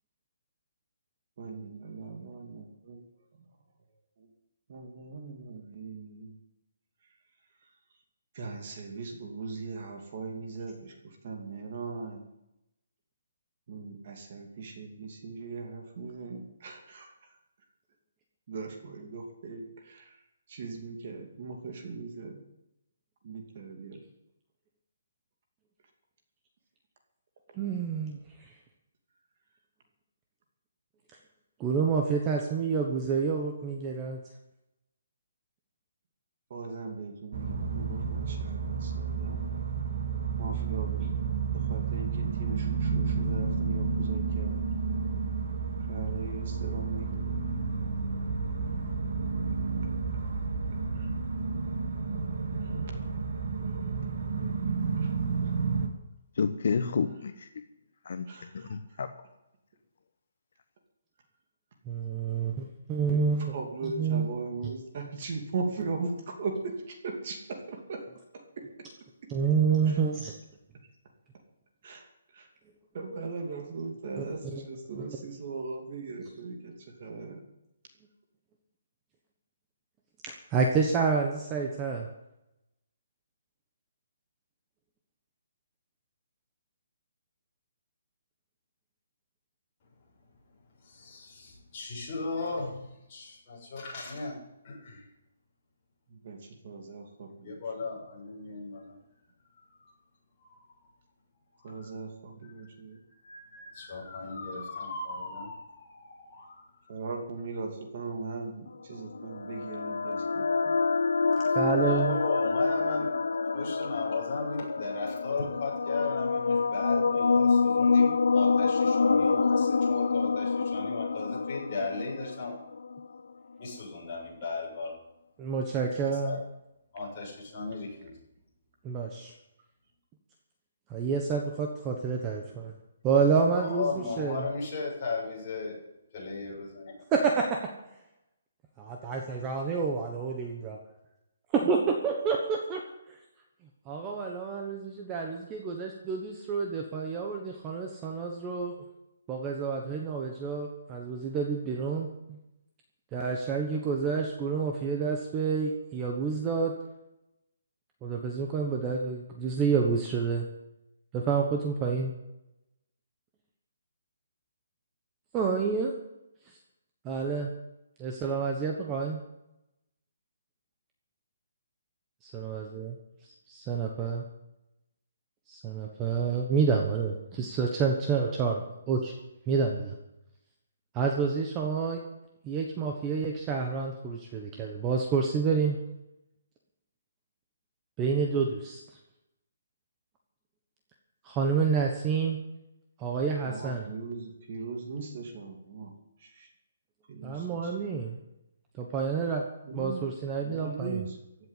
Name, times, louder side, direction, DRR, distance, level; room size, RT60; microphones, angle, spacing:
voice 1, 1.4-3.0 4.2-4.3 4.7-6.4 7.6-7.7 8.3-12.2 13.7-17.4 18.5-20.2 20.5-22.4 23.2-24.0 36.5-39.5 40.4-41.2 41.5-44.6 45.9-47.3 50.9-51.1 52.6-52.9 55.0-55.1 55.4-55.5 58.3-59.0 63.1-68.1 68.3-68.9 69.2-69.3 69.8-70.0 70.7-70.9 71.8-72.5 72.9-77.4 96.1-97.6 101.6-103.0 106.9-110.8 125.9-126.0 193.4-196.5 197.1-197.7 199.6-200.2 200.4-201.2, right 4 dB, 40° right, 3 dB, 2.6 m, -39 dB
voice 2, 27.5-28.2 31.6-34.2 61.9-63.5 64.0-64.3 69.3-70.3 74.5-74.6 80.2-82.1 111.5-112.2 125.4-126.4 128.8-129.3 130.9-132.7 133.0-134.5 137.1-137.6 138.8-140.8 141.5-142.8 143.1-143.2 143.9-148.7 149.3-152.4 153.1-156.7 158.0-160.5 161.1-162.1 165.3-165.9 167.0-167.5 168.0-169.2 172.2-172.9 173.5-174.2 175.5-178.6 178.9-179.1 179.5-179.9 180.9-182.0 182.4-185.8 188.0-188.8 191.2-192.4 193.0-193.8 197.2-198.2 198.8-199.4 199.7-201.0, right 5 dB, 15° right, 1 dB, 1.2 m, -28 dB
sound 1, 37.3-55.9, right 5 dB, 60° right, 2.8 m, -31 dB
voice 3, 56.3-57.5 58.0-59.1, left 5 dB, 55° left, 8 dB, 1.1 m, -30 dB
voice 4, 90.8-92.8 93.1-94.4 94.6-95.0 97.4-99.0 100.5-100.9 101.6-101.9 102.4-102.5 103.2-106.6 111.4-113.1 113.5-122.6 123.6-124.9 126.2-126.4 126.9-128.2 133.6-135.8 136.1-136.9, left 3 dB, 25° left, -5 dB, 7.3 m, -36 dB
sound 2, 108.9-123.1, left 4 dB, 90° left, 0.7 m, -27 dB
15.5 x 7.9 x 9.7 m, 0.88 s
hypercardioid pair, 175°, 0 cm